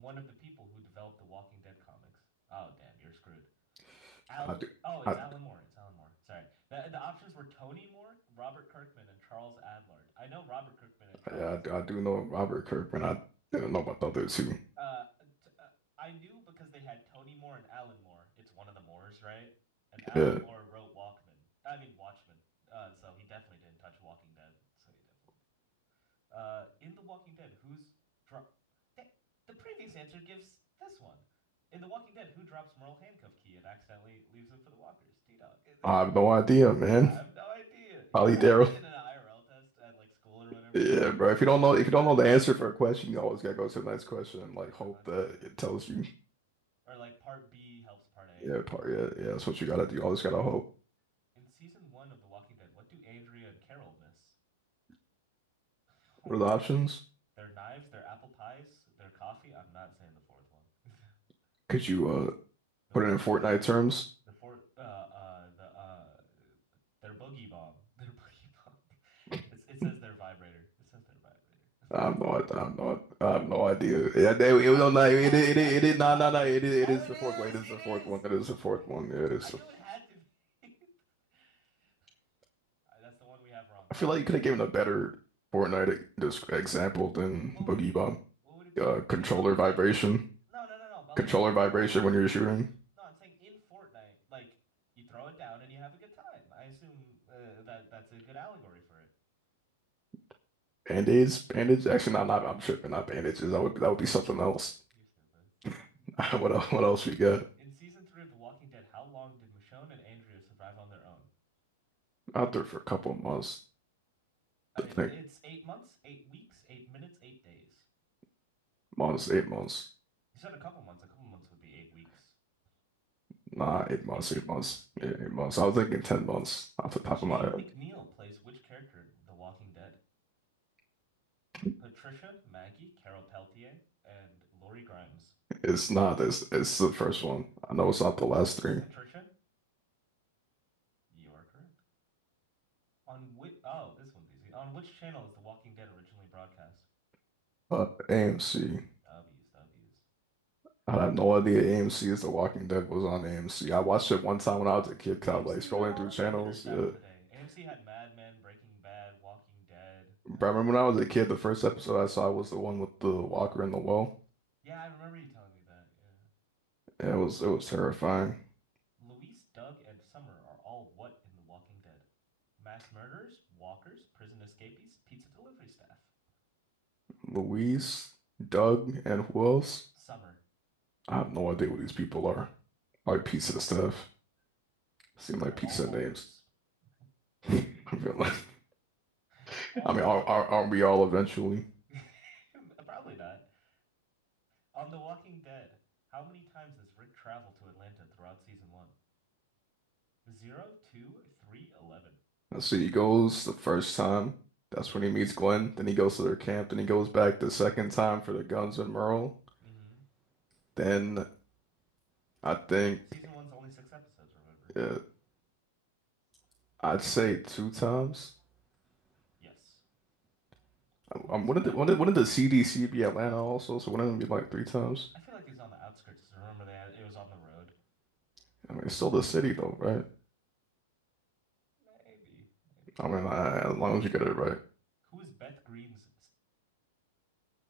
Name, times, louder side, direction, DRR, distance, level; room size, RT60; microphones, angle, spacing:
voice 1, 0.0-2.2 2.5-3.4 4.3-11.6 14.8-15.7 16.0-19.5 19.9-22.4 22.7-24.5 24.8-25.0 26.3-27.9 28.3-28.4 29.0-29.1 29.5-31.2 31.7-35.9 37.0-41.1 41.4-42.3 44.6-45.5 46.8-48.6 51.3-54.3 55.9-56.5 57.4-61.1 62.9-63.7 64.4-66.6 67.0-68.7 69.0-71.9 74.7-76.5 76.8-78.2 78.7-79.0 79.4-80.2 80.6-80.7 81.3-81.9 82.9-84.1 87.5-88.1 88.4-89.8 90.5-92.1 93.0-94.5 95.1-99.1 104.9-105.9 107.6-111.3 114.7-117.8 120.3-122.3 124.1-125.1 127.1-129.9 131.8-135.3 138.8-139.3 141.1-141.7 143.1-146.8 149.0-150.0 155.3-160.6 164.6-166.3 169.0-172.0 172.6-176.0 180.0-180.4 185.4-186.4 189.3-190.2 191.9-193.8 194.7-195.7 196.1-198.9 200.3-202.1 204.8-205.1 209.6-210.0 213.1-214.7 219.4-219.8 221.2-221.8 225.1-227.7 231.8-232.4 232.8-233.1 235.0-236.3, right 8 dB, 40° right, 2 dB, 6.4 m, -49 dB
voice 2, 3.9-4.2 5.1-5.2 11.3-13.2 13.5-14.6 20.1-20.4 35.8-37.1 38.1-38.7 40.7-46.1 48.4-50.6 56.3-57.0 61.7-62.3 62.9-64.0 69.3-69.4 69.8-69.9 71.9-77.5 77.9-79.5 83.9-85.1 85.5-88.2 88.8-90.2 91.2-92.7 100.9-104.7 105.6-105.8 106.2-107.4 112.3-113.6 115.0-115.1 119.0-119.9 123.6-124.7 125.0-126.6 126.9-127.6 131.6-131.7 135.6-138.8 147.7-148.8 150.9-156.9 160.3-164.1 167.0-168.4 177.3-178.1 178.4-179.8 181.1-182.5 183.1-184.1 185.2-186.2 187.4-188.4 189.5-191.6 202.5-204.3 204.7-209.3 210.8-211.2 212.4-213.0 214.8-215.0 216.8-218.3 221.3-225.1 228.7-230.0 233.0-234.6, right 4 dB, 15° right, 5 dB, 1.0 m, -28 dB
18.5 x 6.9 x 4.0 m, 0.35 s
hypercardioid pair, 135°, 0 cm